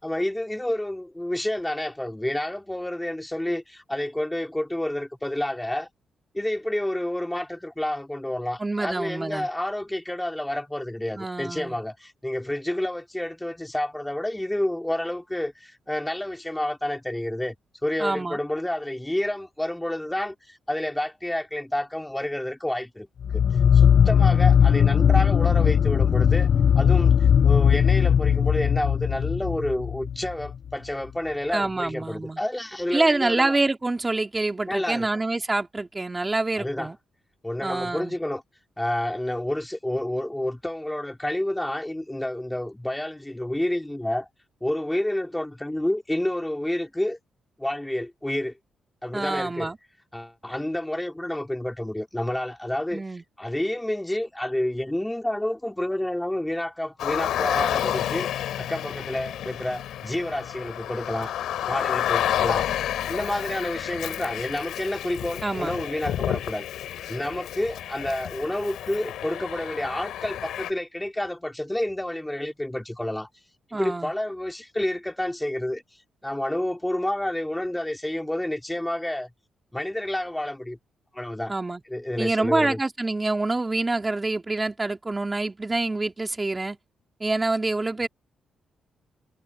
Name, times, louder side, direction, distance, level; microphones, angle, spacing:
voice 1, 0.0-5.9 6.3-17.5 17.8-23.1 23.7-26.5 26.7-33.6 34.7-35.1 36.6-36.9 37.4-38.4 38.8-44.3 44.6-47.2 47.6-48.5 49.0-49.7 50.1-53.0 53.4-58.3 58.6-61.4 61.7-62.8 63.1-66.7 67.1-73.3 73.7-75.8 76.2-79.3 79.7-80.8 81.1-81.5 81.9-82.8, left 1 dB, 10° left, 3.9 m, -29 dB
voice 2, 8.6-9.5 11.2-11.8 18.0-18.4 31.5-32.4 32.9-37.0 37.6-38.1 49.1-49.8 52.9-53.2 65.4-65.7 73.7-74.1 81.5-81.8 82.2-86.8 87.2-88.1, right 2 dB, 25° right, 2.9 m, -26 dB
sound 1, 23.2-30.5, left 8 dB, 60° left, 0.5 m, -19 dB
Car, 57.0-70.7, left 11 dB, 85° left, 4.2 m, -30 dB
cardioid pair, 75°, 0 cm